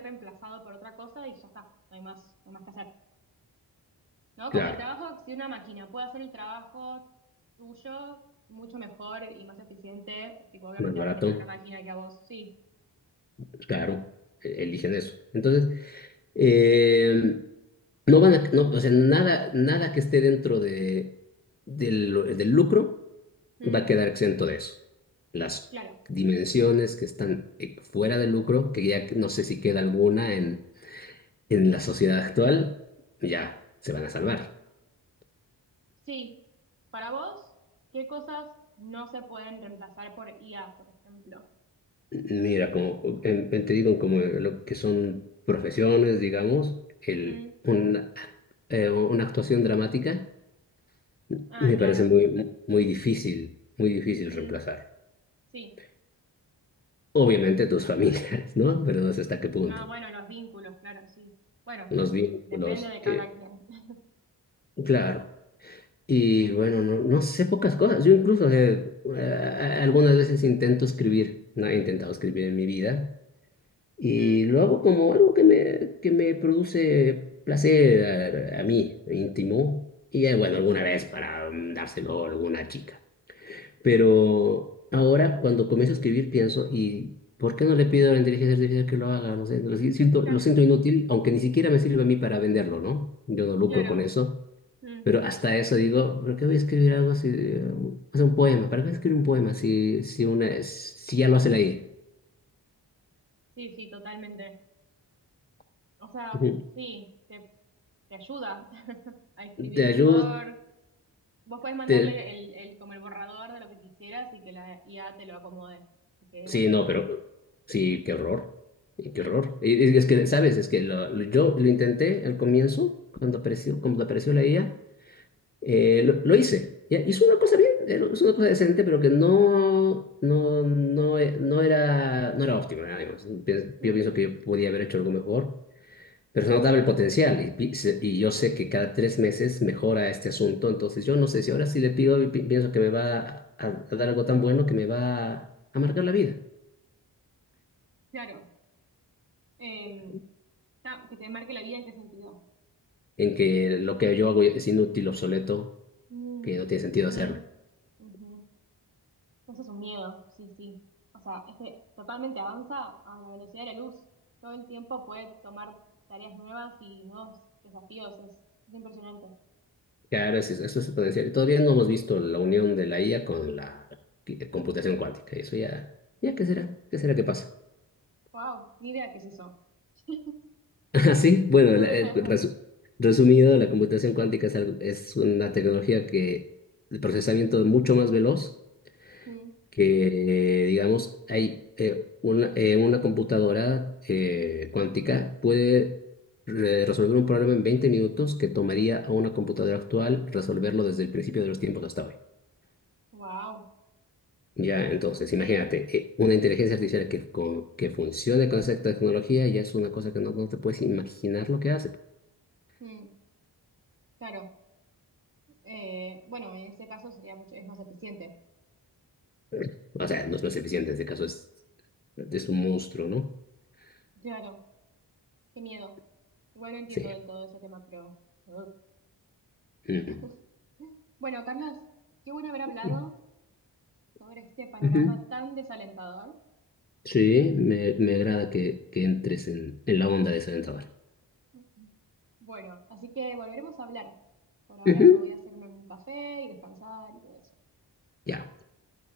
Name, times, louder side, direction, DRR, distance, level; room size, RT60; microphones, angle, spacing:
voice 1, 0.0-2.9 4.4-7.0 7.6-8.2 8.5-12.5 23.6-23.9 25.7-26.0 36.1-36.4 36.9-37.5 37.9-41.5 47.2-47.5 51.5-52.1 54.1-54.6 55.5-55.7 59.7-61.3 61.7-61.9 62.4-64.0 74.2-74.4 90.2-90.5 93.5-94.1 94.8-95.1 103.6-104.5 106.0-106.4 106.8-107.5 108.1-110.5 111.5-115.9 116.3-116.9 119.2-119.4 133.8-134.1 148.1-148.5 149.6-150.2 150.8-152.4 156.1-156.7 156.9-157.4 158.0-158.5 159.5-160.8 161.1-164.0 164.4-165.8 166.1-167.4 167.6-168.3 168.7-169.3 178.3-179.6 180.1-180.5 181.8-182.3 189.3-189.5 203.1-203.7 205.2-205.6 212.8-213.1 214.2-214.5 215.6-218.3 224.2-224.6 225.6-226.0 226.5-228.2 228.5-228.7 230.0-230.3 230.8-231.8 232.3-233.2 234.2-236.4 241.5-241.9 242.4-244.1 244.7-247.4, right 3 dB, 30° right, 4 dB, 1.2 m, -40 dB
voice 2, 10.8-11.4 13.7-14.1 14.4-17.4 18.1-21.1 21.7-22.9 23.6-24.7 25.3-25.7 26.1-31.2 31.5-32.7 33.2-33.6 33.8-34.5 42.1-45.2 45.5-46.7 47.0-47.4 47.6-48.3 48.7-50.2 51.3-53.5 53.8-54.8 57.1-59.8 61.9-63.2 64.8-65.3 65.6-65.8 66.1-73.1 74.0-79.8 80.1-83.0 83.4-87.1 87.4-94.3 95.1-101.8 106.3-106.6 109.6-110.3 111.9-112.1 116.5-117.2 117.7-118.5 119.0-122.9 123.2-124.7 125.1-125.2 125.6-135.5 135.9-145.5 145.7-146.4 153.2-155.7 156.5-157.4 170.1-173.9 174.3-175.9 176.2-177.5 180.9-182.5 183.0-186.4 186.9-188.5 189.0-189.3 189.8-196.0 196.5-202.1 204.6-211.9 219.5-219.7 219.9-221.4 222.2-223.3 227.0-227.1 229.9-230.2 232.8-232.9 234.8-235.2 237.1-240.9 244.9-245.2 248.3-248.6, left 4 dB, 25° left, 6 dB, 0.4 m, -24 dB
12.0 x 4.9 x 4.9 m, 0.97 s
wide cardioid pair, 60°, 43 cm